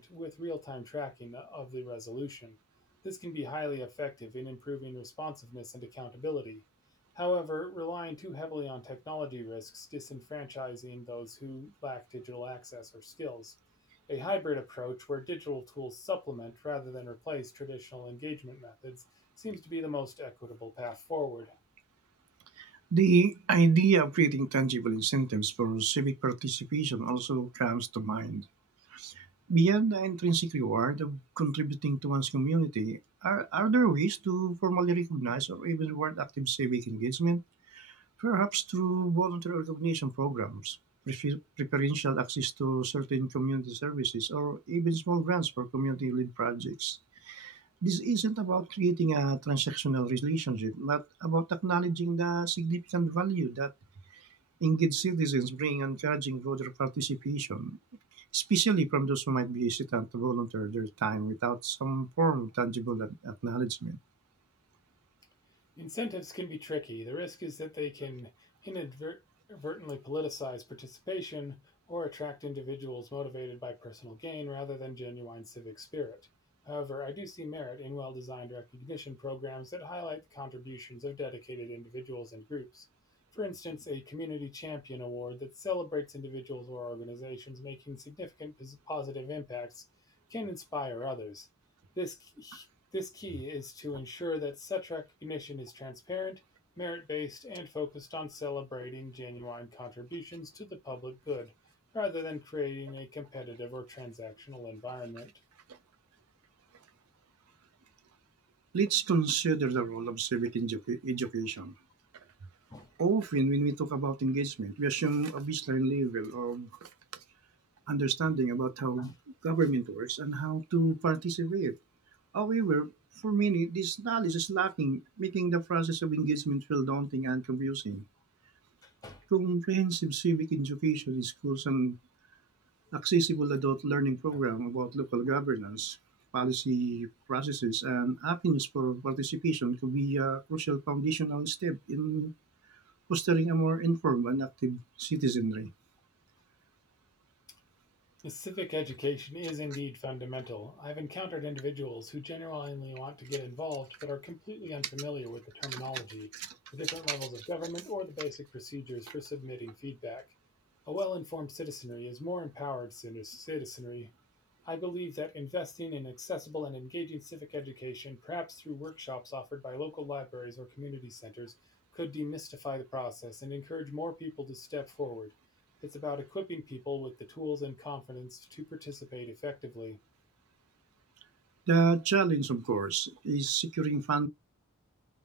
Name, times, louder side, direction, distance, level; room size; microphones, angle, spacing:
voice 1, 0.0-2.5 3.0-6.6 7.2-13.5 14.1-19.0 19.4-21.6 65.8-69.2 69.5-71.6 71.9-76.2 76.7-82.9 83.3-89.8 90.3-91.5 92.0-92.7 92.9-96.4 96.8-101.5 101.9-105.3 112.7-112.9 119.0-119.1 128.8-129.2 148.2-156.3 156.7-160.2 160.9-164.1 164.6-171.5 171.9-175.3 175.8-180.0, left 2 dB, 15° left, 0.7 m, -39 dB
voice 2, 22.6-28.4 28.9-37.4 37.7-37.9 38.2-40.8 41.1-47.0 47.3-53.7 54.6-57.7 58.3-64.0 108.7-111.7 113.0-116.7 117.9-119.1 119.4-121.7 122.3-122.9 123.2-128.0 129.3-132.0 132.9-136.0 136.3-142.3 143.1-145.7 155.7-155.8 156.4-156.5 157.1-157.2 181.7-184.3, right 4 dB, 90° right, 0.5 m, -29 dB
2.5 x 2.1 x 3.3 m
head